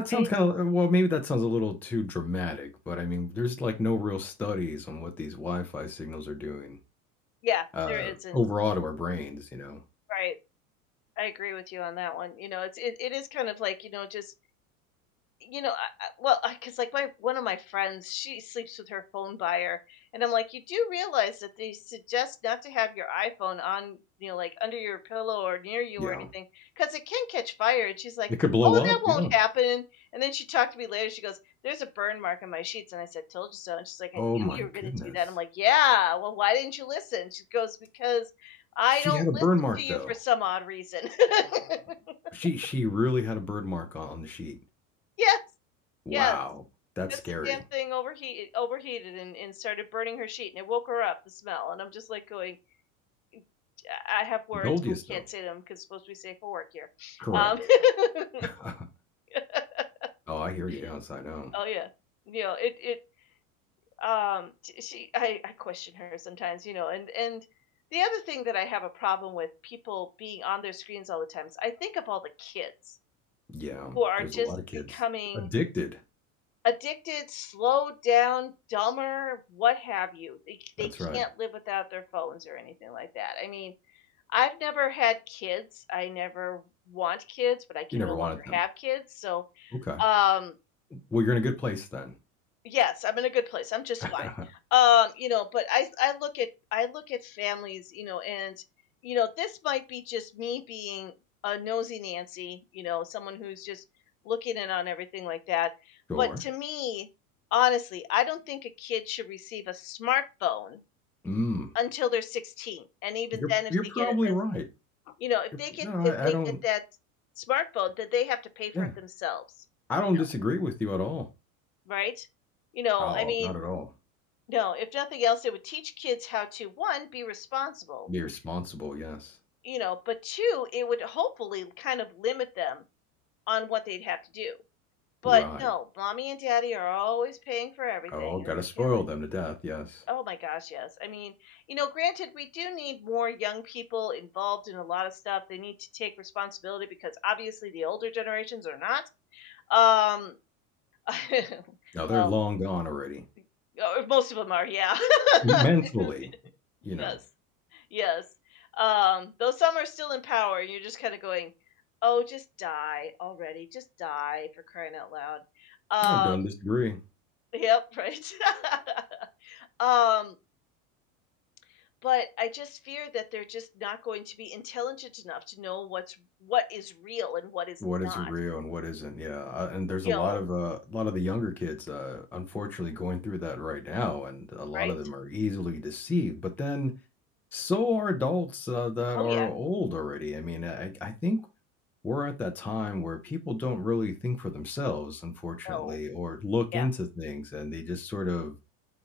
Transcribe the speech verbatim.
That sounds Right. kinda well, maybe that sounds a little too dramatic, but I mean, there's, like, no real studies on what these Wi-Fi signals are doing, Yeah, there uh, isn't. overall to our brains, you know? Right. I agree with you on that one. You know, it's it, it is kind of like, you know, just you know, I, I, well, because like my one of my friends, she sleeps with her phone by her, and I'm like, you do realize that they suggest not to have your iPhone on, you know, like under your pillow or near you or Yeah. anything, because it can catch fire. And she's like, It could blow oh, that up, won't yeah. happen. And then she talked to me later. She goes, there's a burn mark on my sheets, and I said, told you so. And she's like, I Oh knew my you were going to do that. I'm goodness. like, yeah. Well, why didn't you listen? She goes, because I She had don't a burn listen to mark, you for though. some odd reason. She she really had a burn mark on the sheet. Yes. Yes. Wow, that's Just the damn scary. thing overheated overheated and and started burning her sheet, and it woke her up, the smell, and I'm just, like, going I have words, Told but you we can't so. say them because 'cause it's supposed to be safe for work here. Um Correct. Oh, I hear you, yes, I know. Oh, yeah. You know, it it, um, t she I I question her sometimes, you know, and and the other thing that I have a problem with people being on their screens all the time is I think of all the kids Yeah, who are there's a lot just of kids becoming addicted. addicted, slowed down, dumber, what have you. They they That's right. can't live without their phones or anything like that. I mean, I've never had kids. I never want kids, but I You can no never longer wanted them. have kids. So, Okay. um, Well, you're in a good place then. yes, I'm in a good place. I'm just fine. Um, you know, but I I look at I look at families, you know, and you know, this might be just me being a nosy Nancy, you know, someone who's just looking in on everything like that. But Sure. to me, honestly, I don't think a kid should receive a smartphone Mm. until they're sixteen. And even You're then, if they you're get it, probably then right. you know, if You're they get no, if I I they get don't that smartphone, then they have to pay for yeah, it themselves. I don't disagree with you at all. Right? You know, I Oh, not mean, at all. no, if nothing else, it would teach kids how to one, be responsible, Be responsible, yes. you know, but two, it would hopefully kind of limit them on what they'd have to do. But Right. no, mommy and daddy are always paying for Oh, everything, and gotta the kids spoil them to death, yes. oh my gosh, yes. I mean, you know, granted, we do need more young people involved in a lot of stuff. They need to take responsibility because obviously the older generations are not. Um, No, they're well, long gone already. uh, most of them are, yeah. Mentally, you know. Yes, yes. Um, though some are still in power, and you're just kind of going, "Oh, just die already! Just die for crying out loud!" I don't Um, disagree. yep, right. um, but I just fear that they're just not going to be intelligent enough to know what's what is real and what is What is not. real and what isn't, yeah, uh, and there's a You lot know, of, uh, a lot of the younger kids, uh, unfortunately going through that right now, and a lot of right? them are easily deceived, but then so are adults, uh, that Oh are yeah, old already. I mean, I I think we're at that time where people don't really think for themselves, no, unfortunately, or look yeah, into things, and they just sort of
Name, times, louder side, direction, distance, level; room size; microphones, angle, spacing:
voice 1, 0.0-6.8 7.7-9.8 26.0-26.3 28.3-29.3 34.1-35.2 38.9-40.2 42.3-44.6 46.1-46.6 47.0-47.6 54.6-55.2 57.2-57.5 58.4-58.9 60.3-61.5 73.5-75.0 75.3-76.0 80.8-81.2 87.9-88.6 89.7-90.0 90.9-92.1 94.0-94.4 106.1-106.4 111.2-111.7 113.3-114.7 115.8-116.6 118.7-118.9 119.9-121.3 123.0-123.9 128.1-129.4 135.2-135.6 138.1-140.0 151.9-153.2 155.4-156.3 156.8-157.1 166.0-167.0 177.8-186.9 187.5-191.5 192.0-198.6, left 3 dB, 5° left, 0.3 m, -30 dB
voice 2, 7.4-8.4 10.1-10.4 11.2-14.3 15.4-26.4 26.8-28.3 28.6-29.8 30.1-31.4 31.6-39.4 39.8-42.0 45.2-45.5 46.1-46.4 47.4-51.2 51.4-52.6 53.8-58.5 59.3-60.1 61.5-61.9 62.3-63.0 64.0-67.4 67.9-72.7 73.9-74.5 74.9-75.5 76.6-83.7 84.3-86.6 86.9-90.5 92.6-94.3 94.7-98.5 99.0-101.1 101.4-103.8 104.3-105.7 106.2-107.1 107.5-110.8 111.7-114.3 115.2-116.3 116.6-116.8 117.4-118.9 119.2-119.4 120.1-120.2 121.9-122.3 122.7-123.5 124.5-128.1 129.6-132.8 133.5-134.6 135.2-138.5 140.1-149.0 149.3-150.4 151.1-151.6 152.1-152.3 153.8-155.7 156.0-156.1 157.0-157.2 157.7-158.2 158.7-161.5 162.0-166.4 167.5-170.3 172.0-176.2 176.4-178.3 180.0-180.4 184.7-184.9 189.1-189.5 195.7-196.0 196.7-196.9, left 11 dB, 75° left, 0.7 m, -29 dB
4.0 x 2.6 x 2.9 m
hypercardioid pair, 85°, 43 cm